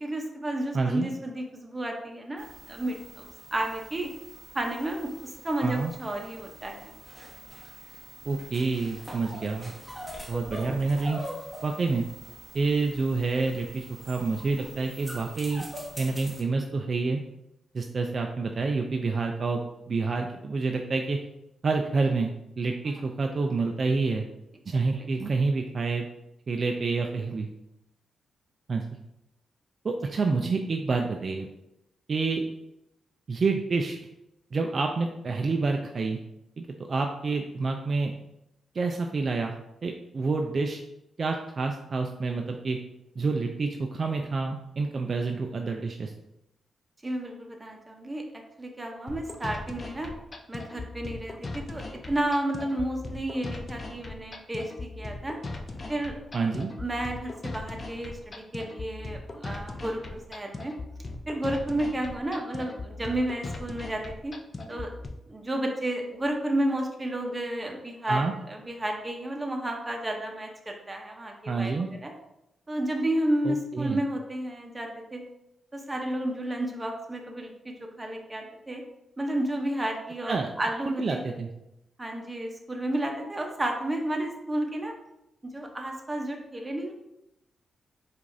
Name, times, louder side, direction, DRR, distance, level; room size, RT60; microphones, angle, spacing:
voice 1, 0.0-4.1 4.5-6.9 24.9-25.1 47.0-48.2 48.6-50.1 50.5-55.4 55.9-60.7 61.3-64.4 64.7-64.9 65.3-72.1 72.7-75.2 75.7-78.8 79.2-81.3 82.0-84.9 85.5-86.9, right 1 dB, 20° right, 2 dB, 0.7 m, -32 dB
voice 2, 0.7-1.1 5.6-5.9 8.2-9.7 10.3-11.2 11.6-12.0 12.5-15.7 16.0-17.2 17.7-21.2 21.6-24.2 24.7-26.1 26.5-27.5 28.7-28.9 29.8-31.5 32.1-32.4 33.3-34.0 34.5-36.2 36.6-38.1 38.7-39.5 39.8-40.8 41.2-42.8 43.2-46.1 56.3-56.7 68.1-68.3 71.5-71.9 73.4-74.0 80.3-80.5 80.9-81.5, right 4 dB, 50° right, 3 dB, 0.3 m, -28 dB
sound 1, 2.4-16.4, equal, 5° left, 0.9 m, -43 dB
sound 2, 49.1-65.1, left 2 dB, 40° left, 0.5 m, -39 dB
4.7 x 2.5 x 2.6 m, 0.87 s
cardioid pair, 65°, 0 cm